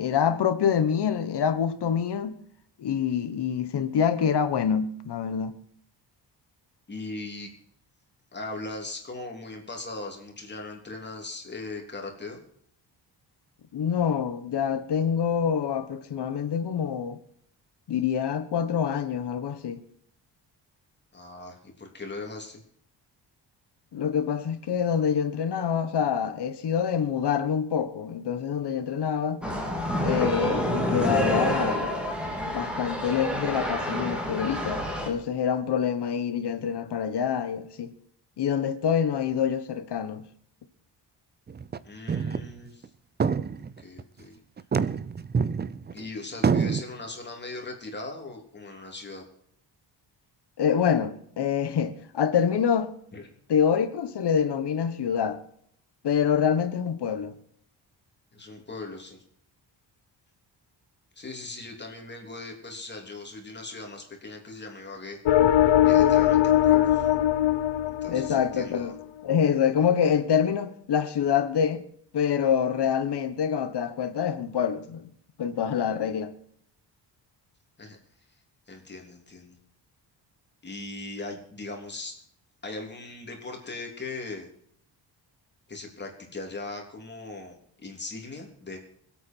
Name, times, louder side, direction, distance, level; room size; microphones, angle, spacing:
voice 1, 0.0-2.4 2.8-5.6 13.7-17.2 17.9-19.8 23.9-29.4 30.0-31.9 32.5-37.9 38.4-40.2 50.6-52.9 53.5-55.4 56.0-57.3 68.1-68.9 69.2-71.8 72.1-75.1 75.4-76.3, left 8 dB, 65° left, 1.3 m, -26 dB
voice 2, 6.9-7.5 8.3-12.4 21.1-22.6 41.8-42.9 43.6-44.4 45.9-49.2 53.1-53.3 58.3-59.2 61.1-65.2 65.8-67.2 67.9-69.0 77.8-78.0 78.7-79.6 80.6-82.2 82.6-84.5 85.7-87.6 87.8-88.8, left 3 dB, 25° left, 3.3 m, -39 dB
sound 1, 29.4-35.1, equal, ahead, 3.1 m, -28 dB
sound 2, 41.5-41.8 42.1-42.5 42.8-42.9 43.2-44.0 44.6-46.0 46.4-46.8, right 6 dB, 25° right, 0.5 m, -26 dB
sound 3, 65.3-68.8, left 11 dB, 90° left, 0.9 m, -21 dB
25.0 x 8.6 x 4.6 m
wide cardioid pair, 155°, 43 cm